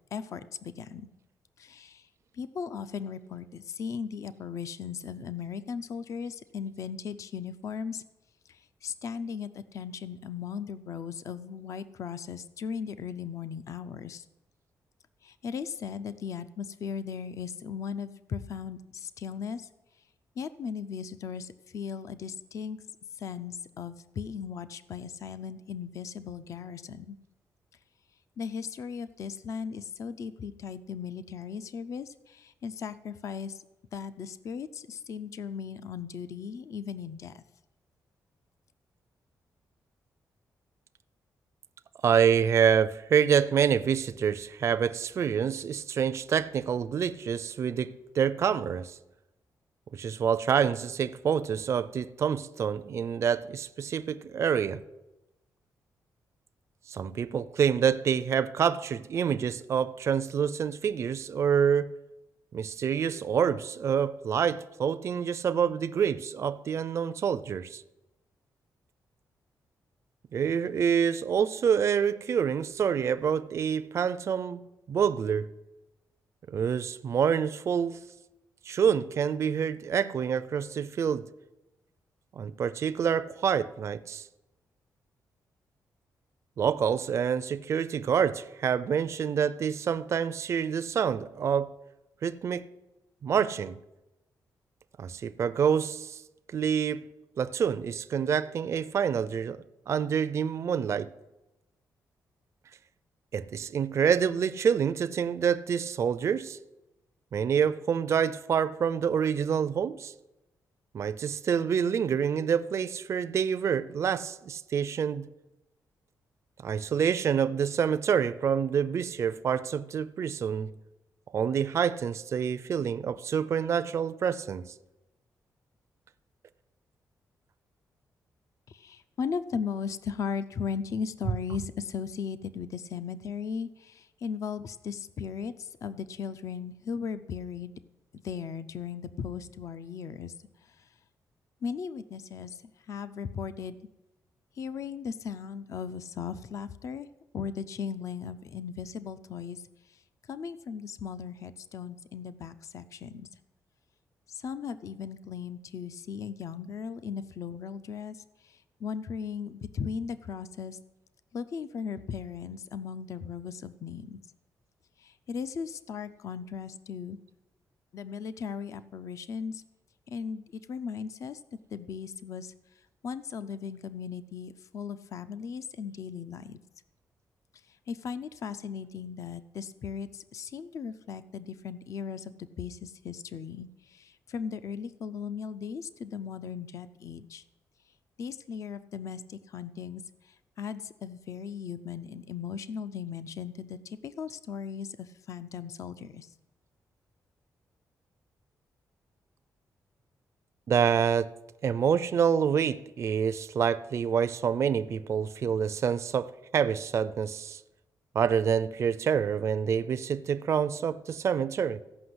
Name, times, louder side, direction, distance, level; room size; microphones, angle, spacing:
voice 1, 0.1-1.1 1.6-2.1 2.3-8.0 8.5-14.3 15.2-19.7 20.4-22.8 23.2-27.2 28.4-33.6 33.9-37.4 128.7-137.7 138.1-140.3 140.6-140.9 141.6-143.8 144.6-147.1 147.3-150.0 150.3-153.3 154.3-160.8 161.3-164.2 165.0-167.2 167.9-169.6 170.1-171.4 171.7-172.5 173.0-176.6 177.7-187.4 188.2-196.3, left 6 dB, 50° left, 0.5 m, -37 dB
voice 2, 42.0-49.0 49.9-54.8 56.9-61.9 62.5-67.8 70.3-74.6 74.9-75.5 76.5-78.0 78.6-81.3 82.4-84.3 86.6-91.7 92.2-92.6 93.2-93.8 95.0-96.2 96.5-97.1 97.4-101.1 103.3-106.6 107.3-110.1 110.9-115.3 116.6-120.7 121.3-124.7 200.7-201.3 201.6-207.6 208.1-211.8, right 7 dB, 45° right, 0.4 m, -27 dB
15.0 x 5.9 x 7.8 m
wide cardioid pair, 165°, 7 cm